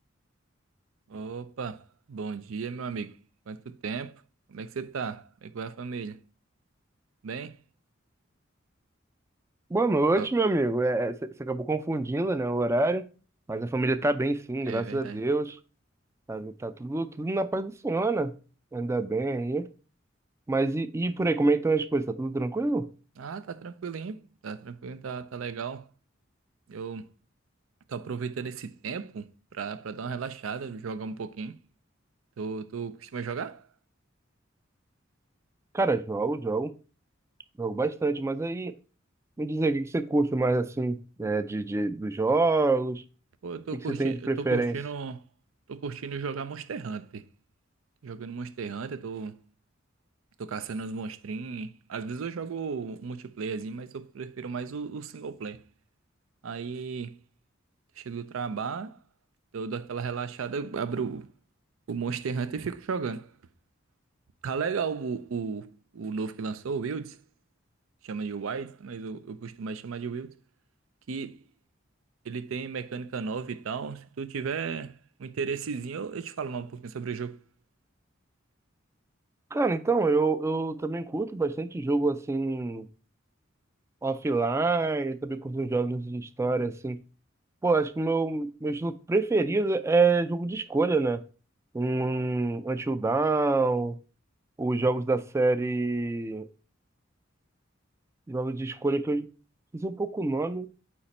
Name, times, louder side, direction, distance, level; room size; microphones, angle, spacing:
voice 1, 1.1-3.2 3.5-4.2 4.5-6.2 7.2-7.6 10.2-10.3 14.6-15.2 23.2-25.9 26.7-27.1 27.9-31.6 32.4-33.7 43.4-45.2 45.7-47.3 48.0-49.4 50.4-55.6 56.4-57.2 58.0-59.0 59.5-61.3 61.9-63.3 64.4-67.2 68.0-70.4 71.1-71.4 72.2-77.4, right 5 dB, 85° right, 0.5 m, -35 dB
voice 2, 9.7-13.1 13.5-15.6 16.3-18.3 18.7-19.7 20.5-22.9 35.7-36.7 37.6-38.7 39.4-43.0 43.9-44.7 79.5-82.9 84.0-87.0 87.6-91.2 91.7-94.0 94.6-96.5 98.3-99.3 99.7-100.7, right 3 dB, 15° right, 0.3 m, -27 dB
8.5 x 2.9 x 4.2 m
head